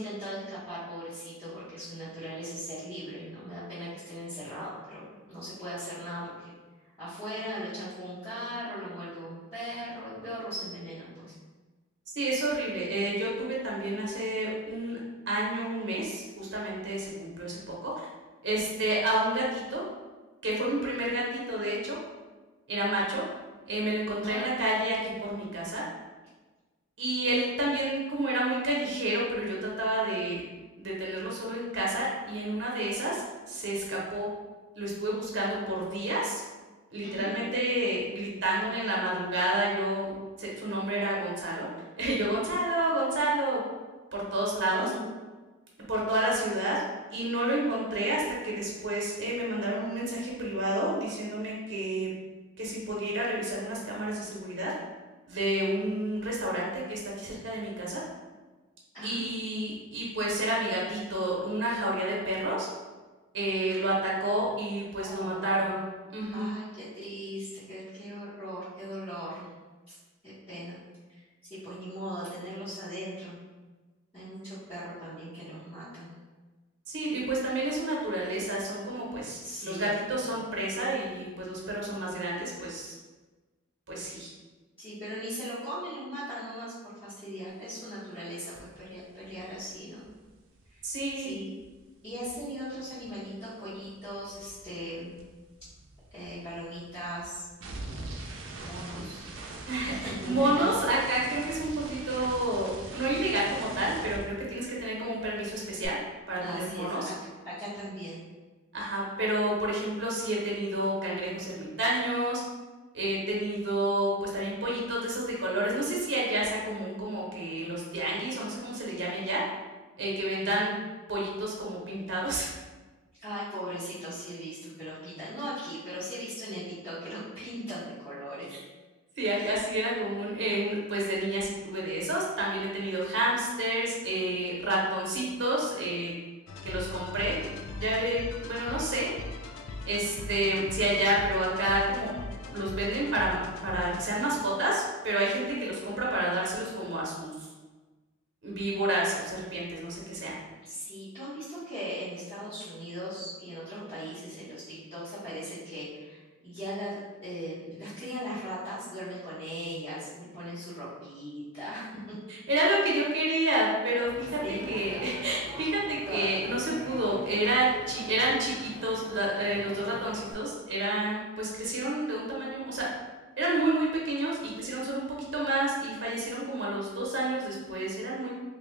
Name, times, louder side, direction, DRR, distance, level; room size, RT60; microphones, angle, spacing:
voice 1, 0.0-6.5 7.0-11.3 24.2-24.5 37.0-37.4 44.7-45.0 58.9-59.3 63.6-63.8 65.0-65.7 66.3-69.5 69.9-70.0 70.2-70.8 71.1-71.2 71.5-73.4 74.1-76.1 79.4-80.0 84.8-90.0 90.7-90.8 91.1-91.5 92.0-95.1 96.1-97.4 98.6-99.2 99.8-100.7 106.4-107.1 107.4-108.2 120.4-120.7 123.2-128.5 129.3-129.5 150.6-162.1 162.5-162.9 164.4-164.7 166.1-166.3, equal, 25° left, -16 dB, 1.3 m, -39 dB
voice 2, 12.1-15.0 15.3-18.1 18.4-19.8 20.4-22.0 22.7-23.2 23.7-25.8 27.0-30.4 30.8-34.3 34.7-36.4 36.9-41.7 42.0-43.6 44.1-44.9 45.9-46.8 47.1-52.1 52.6-54.7 55.3-58.0 59.0-62.7 63.3-65.8 66.1-66.5 76.9-82.9 83.9-84.3 90.8-91.4 98.9-99.0 99.6-106.0 106.3-107.1 108.7-112.4 112.9-119.4 120.0-120.7 121.1-122.5 129.2-136.1 136.6-139.1 139.8-142.1 142.5-147.5 148.4-150.4 162.3-172.9 173.4-178.3, right 1 dB, 65° right, -3 dB, 0.9 m, -30 dB
sound 1, 88.5-88.8 89.0-93.4 93.7-105.0 105.2-105.9, right 2 dB, 85° right, 0.5 m, -43 dB
sound 2, 136.5-144.4, left 3 dB, 80° left, 0.3 m, -40 dB
Crowd, 164.0-170.3, equal, 20° right, 0.5 m, -43 dB
3.1 x 2.6 x 3.1 m, 1.3 s
head